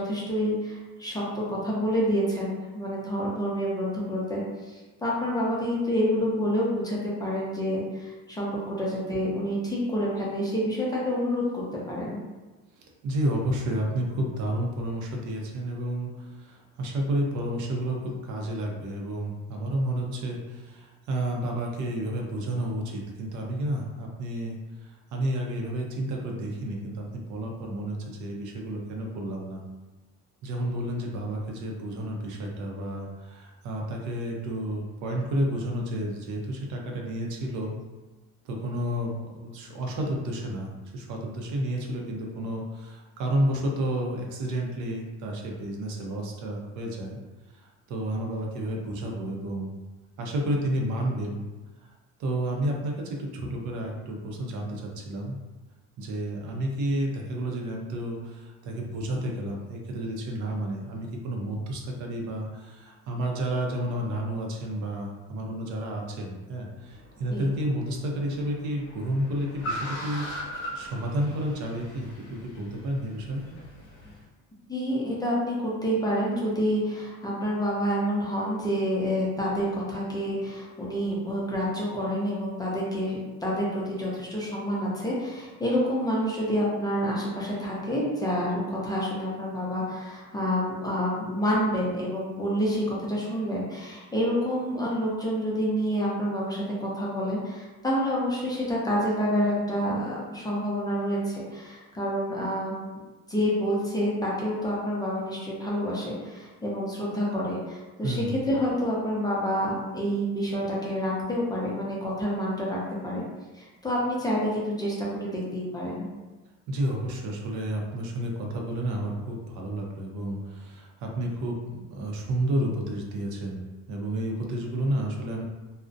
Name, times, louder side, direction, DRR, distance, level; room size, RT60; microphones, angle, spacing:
voice 1, 0.0-12.2 67.3-67.4 74.7-102.7 103.3-112.8 113.0-113.2 113.5-116.1, equal, 15° left, -6 dB, 0.4 m, -28 dB
voice 2, 12.8-29.6 30.4-37.7 38.4-47.2 47.5-49.7 50.2-51.4 52.2-55.4 56.0-73.5 108.0-108.3 116.7-121.6 121.9-123.6 123.9-125.4, right 1 dB, 65° right, 0 dB, 0.6 m, -31 dB
Car, 66.8-74.2, equal, 40° left, 0.7 m, -40 dB
2.4 x 2.0 x 2.5 m, 1.2 s
cardioid pair, 135°, 32 cm